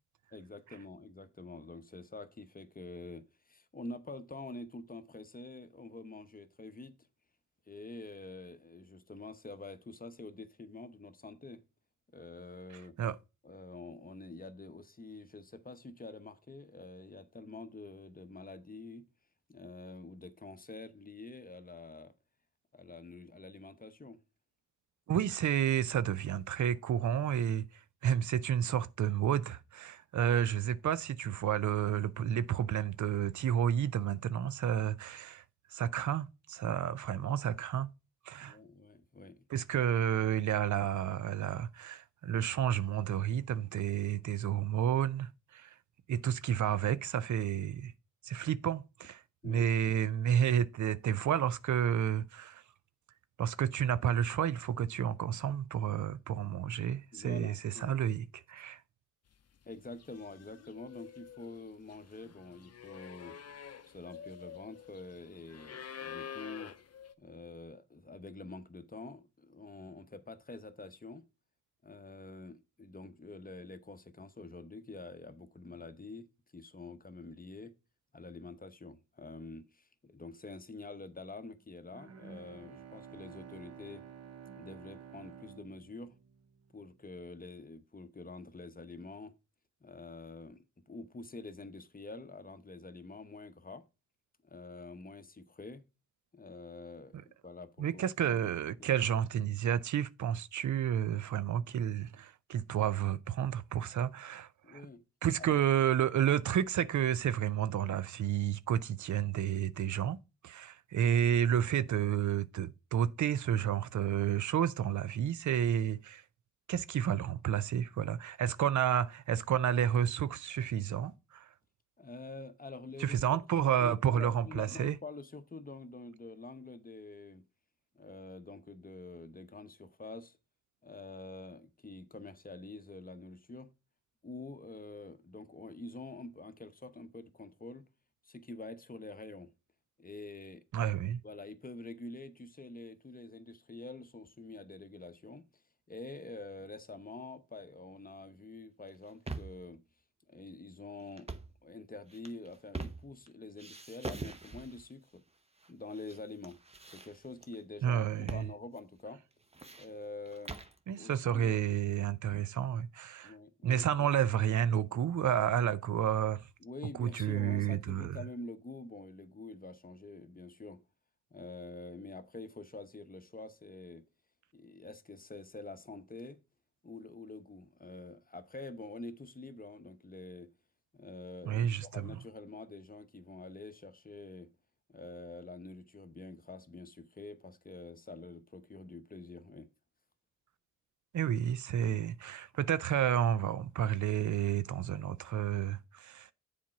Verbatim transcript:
Exactement, exactement. Donc c'est ça qui fait que on n'a pas le temps, on est tout le temps pressé, on veut manger très vite et euh, justement ça va, tout ça c'est au détriment de notre santé. Euh, Alors, euh, on, on est, il y a de- aussi, je ne sais pas si tu as remarqué, euh, il y a tellement de, de maladies euh, ou de cancers liés à la, à la, nou- à l'alimentation. oui, c'est, ça devient très courant et même c'est une sorte de mode. Euh, je ne sais pas si tu vois le, le- les problèmes de thyroïde maintenant, ça, ça craint, ça, vraiment, ça craint. Oui, oui, oui. Puisque il y a la, la, le changement de rythme des, des hormones et tout ce qui va avec, ça fait, c'est flippant. Oui. Mais, mais des, des fois, lorsque, lorsque tu n'as pas le choix, il faut que tu en consommes pour, euh, pour en manger. C'est, Voilà. c'est ça le hic. Exactement, exactement. Donc il faut manger, bon, il faut se remplir le ventre euh, et du coup, euh, avec le manque de temps, on ne fait pas très attention. Euh, donc euh, les, les conséquences aujourd'hui, qu'il y a, il y a beaucoup de maladies qui sont quand même liées à l'alimentation. Euh, donc c'est un signal d'alarme qui est là. Euh, je pense que les autorités devraient prendre plus de mesures pour que les, pour que rendre les aliments euh, ou pousser les industriels à rendre les aliments moins gras, euh, moins sucrés, euh, voilà, pour Oui, qu'est-ce pouvoir que, quel genre d'initiative penses-tu euh, vraiment qu'ils qu'ils doivent prendre pour ça? oui. Puisque Alors, le, le truc, c'est que c'est vraiment dans la vie quotidienne des, des gens. Et le fait de, de doter ce genre de choses dans la vie, c'est qu'est-ce qui va le remplacer? Voilà. Est-ce qu'on a, est-ce qu'on a les ressources suffisantes, euh, alors les suffisantes ressources, pour, euh, oui, pour le alors moi, moi, je remplacer? parle surtout donc, de, de l'angle des, euh, donc de, des grandes surfaces euh, qui commercialisent la nourriture, où euh, donc on- ils ont un peu- en quelque sorte un peu de contrôle ce qui va être sur les rayons. Et Ouais, oui. voilà, ils peuvent réguler, tu sais, les, tous les industriels sont soumis à des régulations. Et euh, récemment, par- on a vu par exemple que ils ont interdit, enfin, ils poussent les industriels à mettre moins de sucre dans les aliments. C'est quelque chose qui est déjà en cours en Ouais. Europe en tout cas. Euh, Oui, ce aussi, serait intéressant, oui. oui, Mais ça oui, n'enlève rien au goût, à, à la goût, euh, au oui, goût bien sûr, on du, de, sacrifie quand même le goût. Bon, le goût, il va changer, bien sûr. Euh, mais après, il faut choisir. Le choix, c'est est-ce que c'est c'est la santé ou le, ou le goût? Euh, après, bon, on est tous libres, hein, donc les, euh, oui, il y aura justement. naturellement des gens qui vont aller chercher euh, la nourriture bien grasse, bien sucrée, parce que ça leur procure du plaisir. Oui. Et oui, c'est, peut-être, euh, on va en parler dans un autre,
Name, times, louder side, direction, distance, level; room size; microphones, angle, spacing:
voice 1, 0.3-7.0 7.7-11.6 12.1-13.0 13.4-19.1 19.5-22.1 22.7-24.2 37.1-37.4 38.5-39.5 49.4-49.7 57.1-58.0 59.6-63.4 63.9-66.8 67.2-71.2 71.8-76.3 76.5-77.7 78.1-84.1 84.6-86.2 86.7-89.3 89.8-93.8 94.4-95.8 96.3-98.5 98.8-98.9 104.6-105.0 105.4-105.6 122.0-123.4 123.8-127.4 127.9-130.4 130.8-133.7 134.2-137.9 138.2-139.5 140.0-140.6 141.2-145.4 145.9-149.8 150.3-151.3 151.6-155.2 155.7-156.6 156.8-159.2 159.8-160.6 161.0-161.5 163.2-163.9 166.6-170.8 171.3-174.0 174.5-176.4 176.8-180.5 180.9-184.5 184.9-189.7 191.8-192.0, left 3 dB, 30° left, 0.9 m, -47 dB
voice 2, 25.1-35.4 35.7-37.9 38.2-38.6 39.5-45.8 46.1-47.9 48.2-52.6 53.4-58.8 97.8-104.8 105.2-110.2 110.4-116.2 116.7-121.5 123.0-125.0 140.7-141.2 157.8-158.5 160.9-163.3 163.6-166.5 166.9-168.2 181.5-182.2 191.1-196.3, right 9 dB, 80° right, 0.5 m, -31 dB
sound 1, 59.6-59.7 60.0-67.1, left 8 dB, 60° left, 0.6 m, -48 dB
Bowed string instrument, 81.9-86.9, right 7 dB, 60° right, 0.8 m, -51 dB
sound 2, 148.9-149.7 151.1-151.6 152.1-153.3 153.6-154.9 155.6-156.2 156.4-157.5 158.3-158.5 158.8-158.9 159.3-160.8, right 3 dB, 20° right, 0.9 m, -43 dB
7.3 x 4.3 x 5.8 m
cardioid pair, 60°, 29 cm